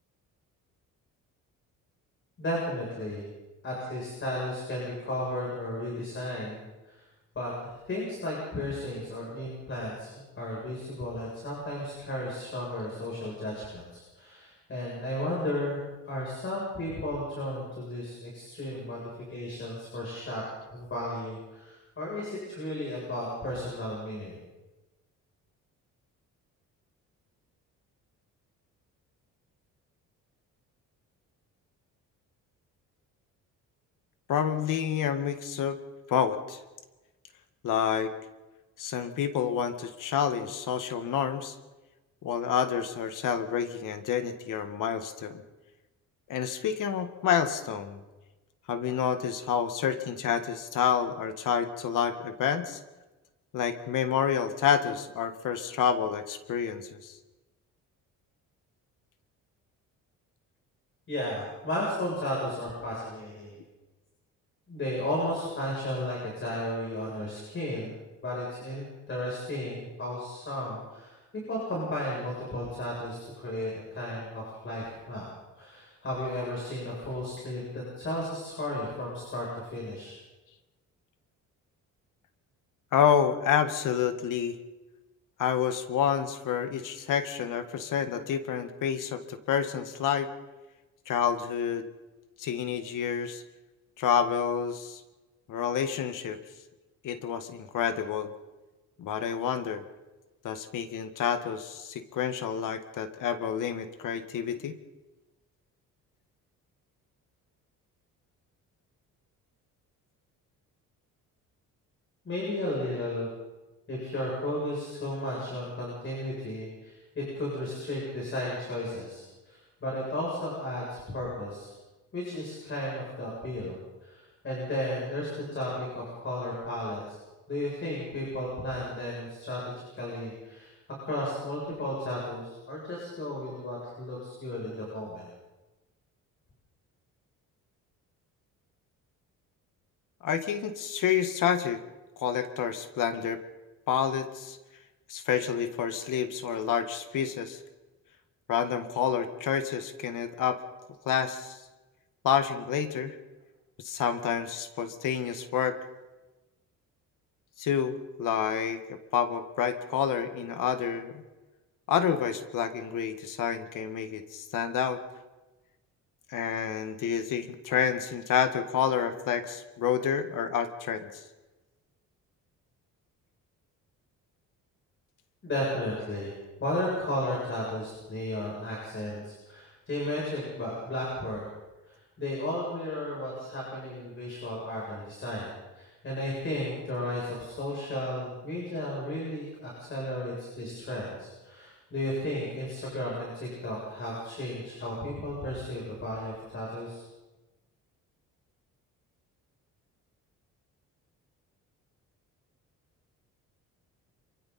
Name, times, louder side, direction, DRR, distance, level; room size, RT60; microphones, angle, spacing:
voice 1, 2.4-3.2 3.6-7.0 7.3-19.0 19.3-20.4 20.7-24.4 61.1-63.6 64.7-71.2 71.5-75.2 75.6-80.1 112.2-113.3 113.9-117.0 117.3-121.7 122.1-123.8 124.0-127.2 127.5-130.7 131.0-135.2 175.4-176.3 176.6-181.4 181.9-197.0, left 1 dB, 35° left, -4 dB, 8.0 m, -34 dB
voice 2, 34.3-35.8 36.1-36.6 37.6-38.2 38.8-41.6 42.2-45.4 46.3-48.0 48.7-52.8 53.5-57.1 82.9-84.6 85.4-90.3 91.1-91.9 92.4-93.4 94.0-95.0 95.5-96.4 97.0-98.3 99.0-99.9 100.4-104.8 140.2-141.8 142.2-143.4 143.9-144.6 145.1-147.6 148.5-150.6 151.1-151.6 152.2-153.2 153.8-155.8 157.6-161.2 161.9-165.0 166.3-171.2, left 8 dB, 70° left, 9 dB, 1.8 m, -28 dB
26.0 x 24.5 x 4.3 m, 1.1 s
cardioid pair, 110°, 33 cm